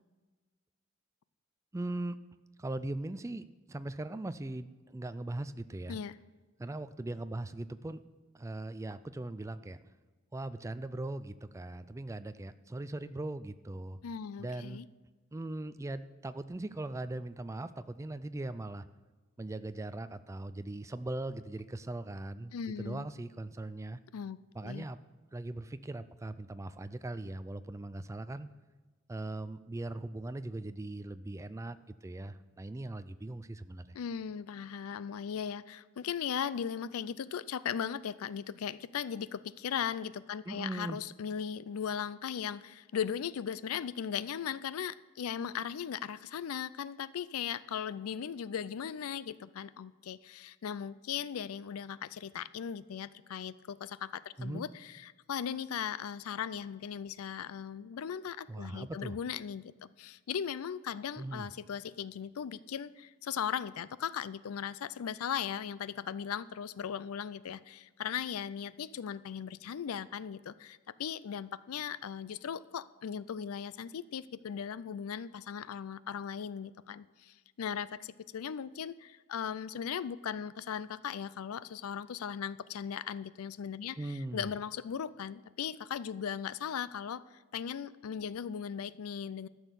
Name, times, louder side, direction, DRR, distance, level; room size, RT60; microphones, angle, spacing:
voice 1, 1.7-2.2 2.6-6.0 6.6-8.0 8.3-9.8 10.3-14.0 14.4-14.8 15.3-18.8 19.4-24.0 24.5-25.0 25.3-28.5 29.1-34.0 40.5-41.0 54.4-54.7 58.5-59.2 61.2-61.5 84.0-84.5, right 2 dB, 15° right, 12 dB, 0.3 m, -40 dB
voice 2, 14.0-14.8 22.5-23.0 24.1-24.4 24.6-24.9 33.9-59.7 60.0-87.2 87.5-89.5, left 8 dB, 85° left, 18 dB, 0.4 m, -38 dB
12.5 x 6.3 x 6.9 m, 1.3 s
head